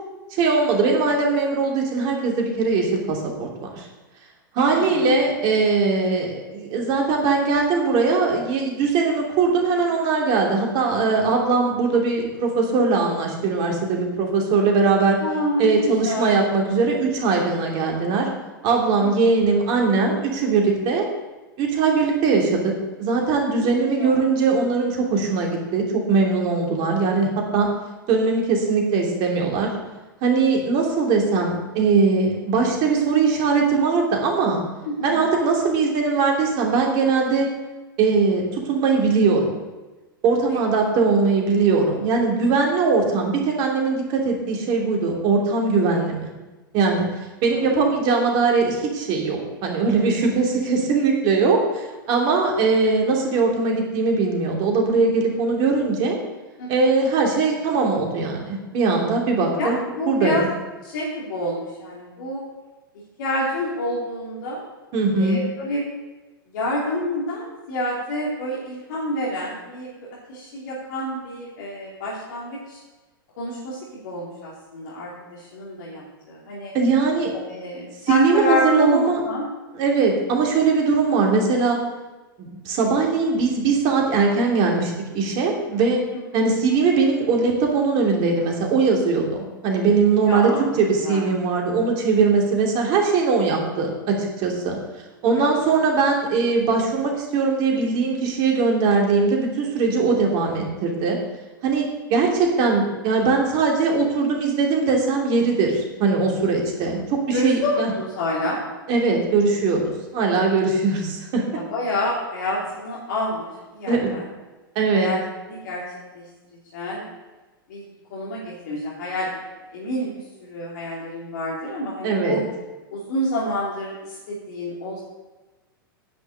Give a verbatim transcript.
şey olmadı. Benim ailem memur olduğu için herkeste bir kere yeşil pasaport var. Hâliyle, eee, zaten ben geldim buraya, ye düzenimi kurdum, hemen onlar geldi. Hatta, eee, ablam burada bir profesörle anlaştı, üniversitede bir profesörle beraber, A! eee, Çok çalışma güzel. yapmak üzere üç aylığına geldiler. Ablam, yeğenim, annem, üçü birlikte, üç ay birlikte yaşadık. Zaten düzenimi görünce onların çok hoşuna gitti, çok memnun oldular. Yani hatta dönmemi kesinlikle istemiyorlar. Hani, nasıl desem, eee, başta bir soru işareti vardı ama Hı ben hı. artık nasıl bir izlenim verdiysem ben genelde, eee, tutunmayı biliyorum. Ortama adapte olmayı biliyorum. Yani güvenli ortam, bir tek annemin dikkat ettiği şey buydu: "Ortam güvenli mi?" Yani benim yapamayacağıma dair hiç şey yok. Hani, öyle bir şüphesi kesinlikle yok ama, eee, nasıl bir ortama gittiğimi bilmiyordu. O da buraya gelip onu görünce, Hı hı. eee, her şey tamam oldu yani. Bir anda bir baktım Ya, bu biraz buradayım. şey gibi olmuş, yani, bu ihtiyacın olduğunda, Hı hı. eee, böyle, yardımdan ziyade, böyle, ilham veren, bir ateşi yakan bir, eee, başlangıç konuşması gibi olmuş aslında arkadaşının da yaptığı. Hani, Yani, eee, sen C V'mi kararlı hazırlamama olmasan Evet ama şöyle bir durum var. Mesela sabahleyin biz bir saat erken gelmiştik işe ve, Hı hı. yani, C V'mi benim o laptop onun önündeydi mesela, o yazıyordu. Hani, benim normalde Ya, Türkçe çok bir C güzel. V'm vardı, onu çevirmesi vs. her şeyini o yaptı açıkçası. Ondan sonra ben, eee, başvurmak istiyorum diye bildiğim kişiye gönderdiğimde bütün süreci o devam ettirdi. Hani, gerçekten, yani, ben sadece oturdum, izledim desem yeridir, hani, o süreçte. Çok bir şey Görüşüyor Eh musunuz hâlâ? Evet, görüşüyoruz. Hâlâ görüşüyoruz. Ya, bayağı hayatını almış bir yerden, Evet. hayalini gerçekleştireceğin bir konuma getirmiş. Ya, hayal eminim bir sürü hayallerin vardır ama, hani, bu Evet. uzun zamandır istediğin o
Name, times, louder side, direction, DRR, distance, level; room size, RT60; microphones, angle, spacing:
voice 1, 0.3-3.9 4.5-15.2 15.6-18.3 18.6-21.1 21.6-22.7 23.0-27.7 28.1-29.7 30.2-34.6 35.0-37.5 38.0-39.5 40.2-46.2 46.7-47.0 47.4-56.2 56.7-60.5 64.9-65.4 76.7-77.3 78.0-79.2 79.8-81.8 82.4-86.0 86.3-94.8 95.2-101.2 101.6-107.9 108.9-111.4 113.9-114.1 114.7-115.1 122.0-122.4, right 4 dB, 40° right, 0 dB, 2.9 m, -20 dB
voice 2, 4.6-5.2 15.2-16.3 19.0-19.1 23.5-24.2 34.8-35.2 40.5-40.6 47.5-47.9 56.6-56.7 59.6-60.4 60.8-62.4 63.2-64.6 65.2-65.8 66.5-72.8 73.4-76.7 77.3-79.5 90.3-90.6 91.0-91.2 95.3-95.4 107.3-108.6 111.5-114.2 114.9-115.2 115.5-115.8 116.1-116.2 116.7-117.1 117.7-119.3 119.7-122.4 122.9-125.0, left 1 dB, 55° left, -6 dB, 2.9 m, -28 dB
9.8 x 6.1 x 7.3 m, 1.2 s
figure-of-eight pair, 95°, 12 cm